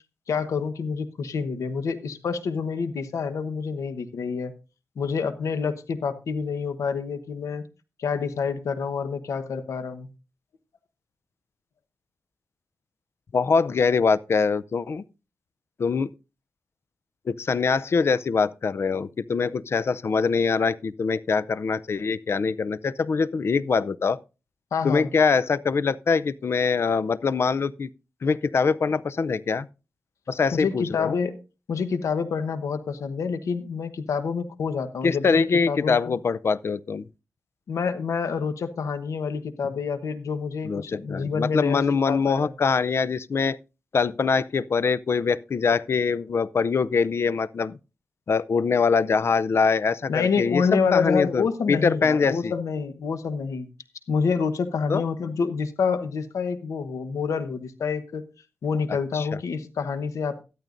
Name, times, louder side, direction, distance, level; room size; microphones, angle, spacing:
voice 1, 0.3-4.5 5.0-7.6 8.0-10.1 24.7-25.1 30.5-31.3 31.7-36.2 37.7-41.8 42.1-42.5 50.1-53.7 54.1-58.2 58.6-60.4, left 5 dB, 85° left, 1.1 m, -27 dB
voice 2, 13.3-15.0 15.8-16.1 17.3-24.2 24.8-27.9 28.2-29.7 30.3-31.2 35.0-37.0 40.6-43.6 43.9-47.8 48.3-52.5 54.9-55.0 59.1-59.4, left 5 dB, 55° left, 0.5 m, -23 dB
13.0 x 12.5 x 2.6 m
cardioid pair, 75°, 5 cm